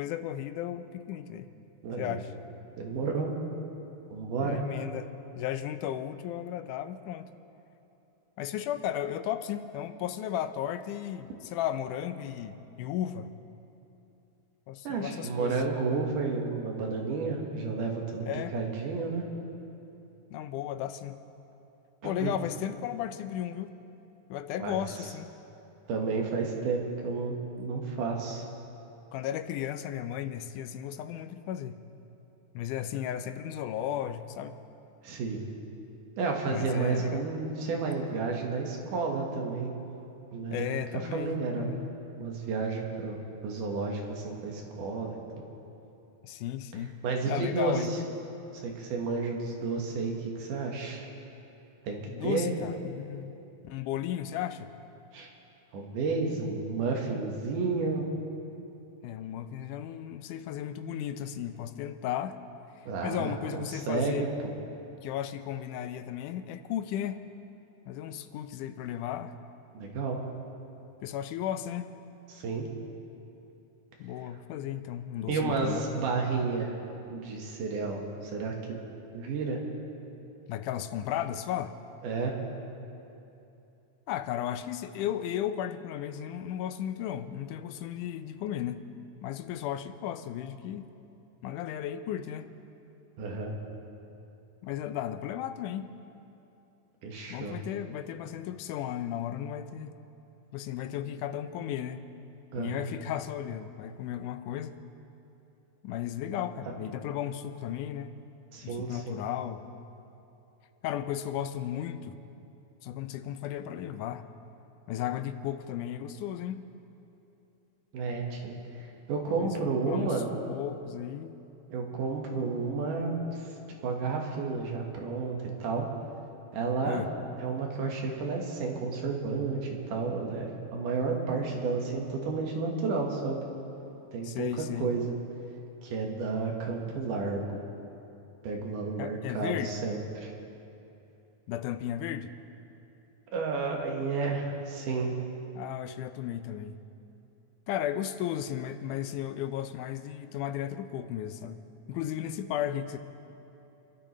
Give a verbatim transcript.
Depois da corrida é o piquenique aí. O que você acha? Demorou. Vambora. Emenda. Já junta o útil ao agradável, pronto. Mas fechou, cara. Eu topo sim. Então posso levar a torta e, sei lá, morango e, e uva. Posso levar essas coisas. Morango, uva e uma bananinha. Já leva tudo é. picadinho, né? Não, boa, dá sim. Pô, legal. Faz tempo que eu não participo de um, viu? Eu até Mas gosto, assim. Também faz tempo que eu não, não faço. Quando era criança, minha mãe e minhas tias, assim, gostavam muito de fazer. Mas, assim, era sempre no zoológico, sabe? Sim. É, eu fazia Mas, mais, é... sei lá, em viagem da escola também. Né? É, também. A família era umas viagens pro, pro zoológico, assim, da escola. Então. Sim, sim. Mas e ah, de legal, doce? Mas... Sei que você manja dos doces aí, o que, que você acha? Tem que ter, doce, cara. Um bolinho, você acha? Talvez, um muffinzinho. É, um muffin eu já não, não sei fazer muito bonito assim, posso tentar. Ah, Mas ó, uma coisa que você fazer, que eu acho que combinaria também, é cookie, né? Fazer uns cookies aí pra levar. Legal. O pessoal acha que gosta, né? Sim. Boa, vou fazer então. Um doce. E umas barrinhas de cereal, será que vira? Daquelas compradas, fala? É. Ah, cara, eu acho que sim. Eu, eu particularmente, assim, não, não gosto muito não. Não tenho costume de, de comer, né? Mas o pessoal acha que gosta. Eu vejo que uma galera aí curte, né? Uhum. Mas dá, dá pra levar também. Fechou. Bom que vai ter, vai ter bastante opção lá, né? Na hora não vai ter... Tipo assim, vai ter o que cada um comer, né? Uhum. Ninguém vai ficar só olhando. Vai comer alguma coisa. Mas legal, cara. Aí dá pra levar um suco também, né? Sim, um suco sim. natural. Cara, uma coisa que eu gosto muito... Só que eu não sei como faria pra levar. Mas a água de coco também é gostoso, hein? É, eu compro uma... Poucos aí. Eu compro uma, tipo, a garrafinha já pronta e tal. Ela é, é uma que eu achei que ela é sem conservante e tal. Ela é, a maior parte dela, assim, é totalmente natural, sabe? Tem sei, pouca sei. coisa. Que é da Campo Largo. Pego lá no é, mercado é verde? sempre. Da tampinha verde? Ah, é, sim. Ah, acho que eu já tomei também. Cara, é gostoso, assim, mas, mas assim, eu, eu gosto mais de tomar direto do coco mesmo, sabe? Inclusive nesse parque que você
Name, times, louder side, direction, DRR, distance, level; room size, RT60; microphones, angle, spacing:
voice 1, 0.0-1.5 2.0-2.3 4.4-7.3 8.4-13.3 14.7-15.6 18.2-18.5 20.3-21.2 22.0-23.7 24.3-25.3 29.1-31.8 32.5-34.6 36.5-37.2 40.5-41.9 46.2-46.9 47.3-47.9 52.1-53.3 53.6-54.7 59.0-62.4 62.8-64.3 65.0-67.2 67.9-69.3 71.0-71.9 74.0-75.9 80.5-81.8 84.1-88.9 89.2-90.9 91.4-92.5 94.6-95.9 97.3-99.9 100.5-102.0 102.5-104.8 105.8-108.1 108.6-109.7 110.8-112.2 112.8-114.2 114.9-116.6 119.3-119.6 119.9-120.2 120.5-121.4 126.8-127.1 134.2-134.9 139.0-139.8 141.5-142.3 145.6-146.8 147.7-153.0, left 10 dB, 85° left, 10 dB, 2.1 m, -35 dB
voice 2, 1.8-2.2 2.8-3.3 4.1-4.6 14.8-18.3 18.5-19.2 22.0-22.3 24.6-24.8 25.9-28.5 35.0-35.4 36.2-39.7 40.3-40.8 41.1-41.7 42.1-45.2 47.0-48.0 48.6-51.1 51.8-52.5 55.1-55.3 55.7-58.1 62.9-64.3 69.7-70.2 72.3-72.7 75.3-76.8 77.1-78.8 79.1-79.6 82.0-82.4 93.2-93.5 97.0-97.6 102.5-102.9 108.5-109.2 117.9-118.6 119.1-120.3 121.7-123.5 123.8-125.9 126.5-127.0 127.4-133.4 134.1-134.5 134.8-135.1 135.8-137.6 138.4-140.3 143.3-145.1, right 4 dB, 85° right, 0 dB, 3.1 m, -31 dB
27.5 x 12.5 x 3.2 m, 2.8 s
omnidirectional pair, 3.6 m